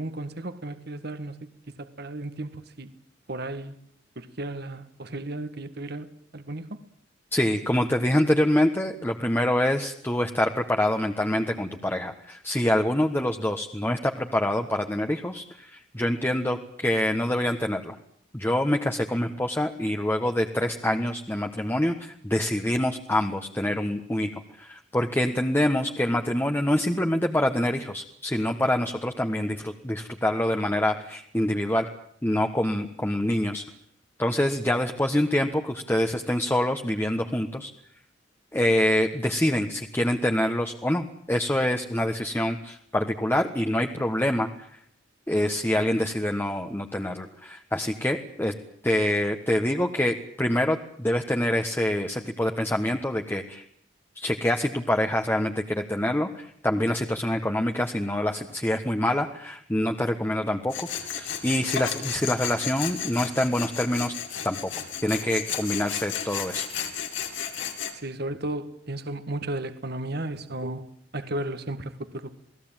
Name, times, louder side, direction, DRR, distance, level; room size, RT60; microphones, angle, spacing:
voice 1, 0.0-2.9 3.3-3.8 4.2-6.8 67.9-70.9 71.1-72.3, right 1 dB, 60° right, 10 dB, 1.7 m, -34 dB
voice 2, 7.3-18.0 18.3-31.9 32.2-33.6 34.2-37.7 38.5-44.8 45.3-48.5 48.8-53.6 54.1-64.1 64.4-64.7 65.0-66.7, left 1 dB, 10° left, 4 dB, 1.4 m, -26 dB
Tools, 60.7-67.9, left 8 dB, 80° left, 4.5 m, -33 dB
29.0 x 19.5 x 9.1 m, 0.67 s
head